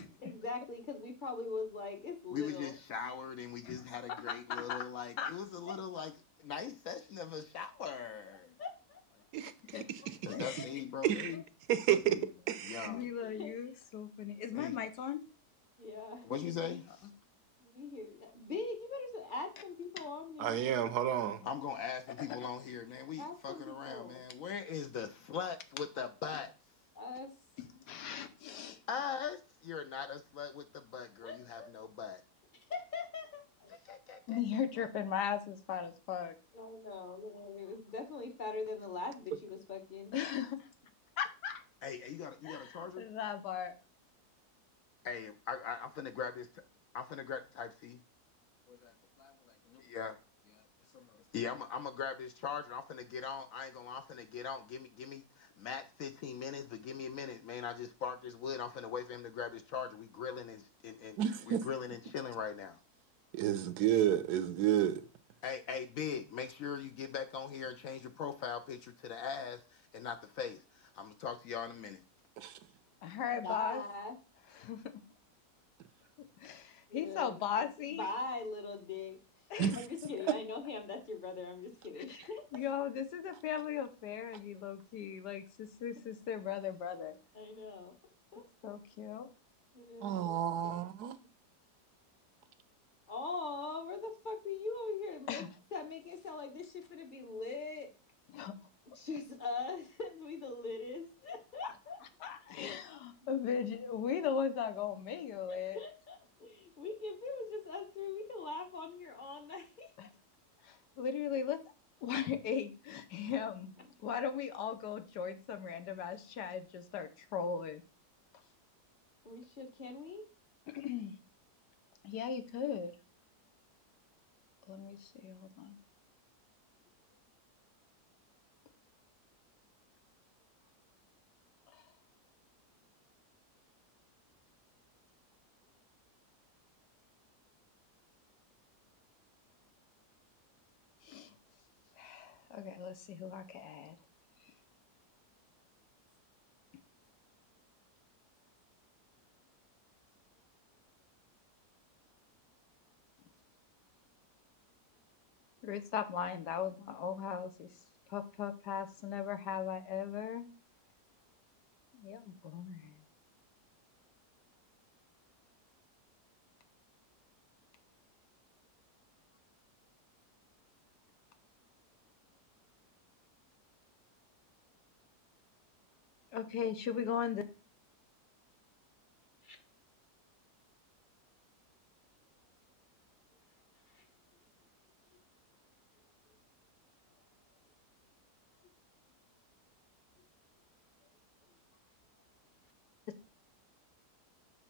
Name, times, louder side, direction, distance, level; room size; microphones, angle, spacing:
voice 1, 0.2-2.7 5.7-5.8 8.6-9.0 10.0-10.7 11.3-11.4 12.8-13.5 15.8-16.8 17.6-20.9 23.2-24.2 26.9-27.3 31.2-31.7 32.7-33.8 36.5-40.1 73.3-74.2 76.9-77.4 77.9-79.2 79.7-82.6 87.3-87.9 88.3-88.7 89.7-90.4 93.1-95.4 95.7-97.9 98.9-102.6 102.9-103.0 105.5-109.9 119.2-120.3 179.4-179.6 183.9-184.0, left 4 dB, 35° left, 1.0 m, -42 dB
voice 2, 2.3-6.1 6.4-8.5 10.2-11.4 11.9-12.2 12.6-13.1 14.5-14.8 16.2-17.0 21.4-26.5 28.9-32.2 33.9-34.6 41.8-43.1 45.0-46.6 46.9-48.0 48.7-50.2 50.5-50.6 50.9-61.2 61.5-62.8 65.4-72.0, left 7 dB, 65° left, 0.9 m, -41 dB
voice 3, 4.3-4.9 5.2-5.3 9.7-9.9 10.3-10.6 12.8-15.2 26.3-26.4 27.6-28.8 34.3-36.3 40.1-40.7 41.2-41.6 42.4-43.7 73.0-73.8 74.5-75.0 76.4-78.1 79.5-79.8 82.0-82.2 82.5-87.2 88.4-89.3 95.3-95.5 98.3-98.5 101.6-101.7 102.2-105.8 110.0-110.1 110.6-111.6 112.0-113.7 114.0-117.8 120.7-121.1 122.0-122.9 124.7-125.8 131.7-131.9 141.0-141.3 142.0-144.0 144.5-144.6 155.6-157.7 158.1-160.5 161.9-163.0 176.3-177.4, left 8 dB, 85° left, 1.4 m, -38 dB
voice 4, 9.3-10.3 11.0-11.3 11.7-12.2 12.5-12.9 20.4-21.4 61.2-61.6 63.3-65.1 72.4-72.6 79.6-79.7 90.0-91.2, right 10 dB, 75° right, 1.1 m, -31 dB
7.1 x 3.2 x 5.7 m
omnidirectional pair, 1.8 m